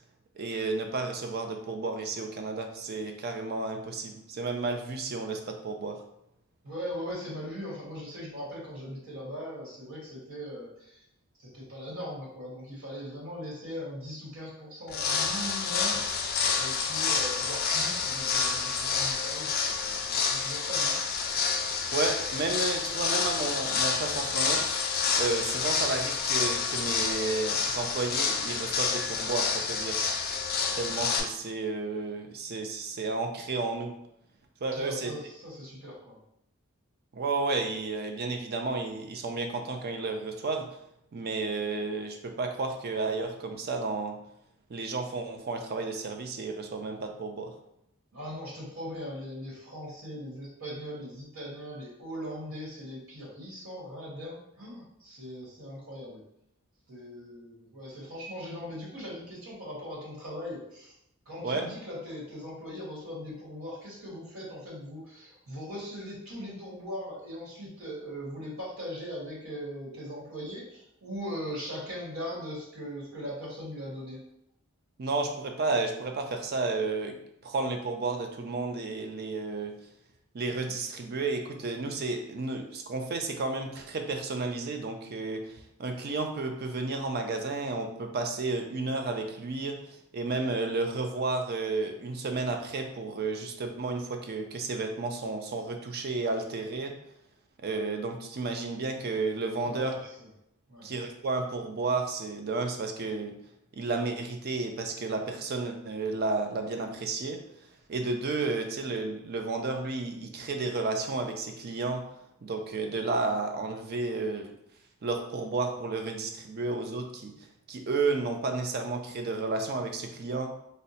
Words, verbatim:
Et euh, ne pas recevoir de pourboire ici au Canada, c'est carrément impossible. C'est même mal vu si on laisse pas de pourboire. Ouais, ouais, ouais, c'est mal vu. Enfin, moi, je sais que je me rappelle quand j'habitais là-bas, c'est vrai que c'était euh, c'était pas la norme, quoi. Donc, il fallait vraiment laisser un dix ou quinze pour cent minimum, et puis, euh, voire plus, on était, on était vraiment pas riche. C'est toujours ça, non? Ouais, même, tu vois, même à mon, mon poste en ce moment, euh, souvent ça m'arrive que, que mes employés ils reçoivent des pourboires, pour te dire. Tellement que c'est euh, c'est c'est ancré en nous. Tu vois, eux, Ça, ça, c'est. ça, c'est super, quoi. Ouais, ouais, ouais, et, euh, bien évidemment, ils, ils sont bien contents quand ils le reçoivent, mais euh, je peux pas croire qu'ailleurs comme ça, dans, les gens font, font un travail de service et ils reçoivent même pas de pourboire. Ah non, je te promets, hein, les, les Français, les Espagnols, les Italiens, les Hollandais, c'est les pires. Ils sont radins. C'est c'est incroyable. C'est ouais, c'est franchement gênant. Mais du coup, j'avais une question par rapport à ton travail. Quand tu me dis Ouais. que là, tes, tes employés reçoivent des pourboires, qu'est-ce que vous faites en fait? Vous, vous recevez tous les pourboires et ensuite euh, vous les partagez avec euh, tes employés ou euh, chacun garde ce que, ce que la personne lui a donné? Non, je pourrais pas, je pourrais pas faire ça, euh, prendre les pourboires de tout le monde et les, euh, les redistribuer. Écoute, euh, nous, c'est, nous, ce qu'on fait, c'est quand même très personnalisé. Donc, euh, un client peut, peut venir en magasin, on peut passer euh, une heure avec lui et même euh, le revoir euh, une semaine après pour euh, justement une fois que, que ses vêtements sont, sont retouchés et altérés. Euh, donc, tu t'imagines bien que le vendeur Ouais, c'est ouais. qui reçoit un pourboire, c'est de un, c'est parce que il l'a mérité et parce que la personne euh, l'a l'a bien apprécié. Et de deux, euh, tu sais, le, le vendeur, lui, il, il crée des relations avec ses clients. Donc, euh, de là à enlever euh, leur pourboire pour le redistribuer aux autres qui, qui eux, n'ont pas nécessairement créé de relation avec ce client.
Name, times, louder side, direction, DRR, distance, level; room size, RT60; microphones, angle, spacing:
voice 1, 0.4-6.0 21.9-24.6 25.1-30.0 30.8-33.9 34.6-35.1 37.1-40.7 41.1-44.2 44.7-47.5 61.4-61.7 75.0-77.2 77.4-79.7 80.3-85.5 85.8-89.8 90.1-96.9 97.6-99.9 100.8-103.4 103.7-107.4 107.9-112.0 112.4-114.5 115.0-117.3 117.7-120.5, right 3 dB, 45° right, 4 dB, 0.4 m, -32 dB
voice 2, 6.6-11.0 11.4-21.0 34.7-36.2 48.1-56.2 56.9-60.9 61.2-74.2 99.6-100.3 100.7-100.9, equal, 80° right, -5 dB, 1.2 m, -40 dB
sound 1, 14.9-31.2, left 5 dB, 45° left, 0.4 m, -29 dB
2.6 x 2.1 x 4.0 m, 0.77 s
head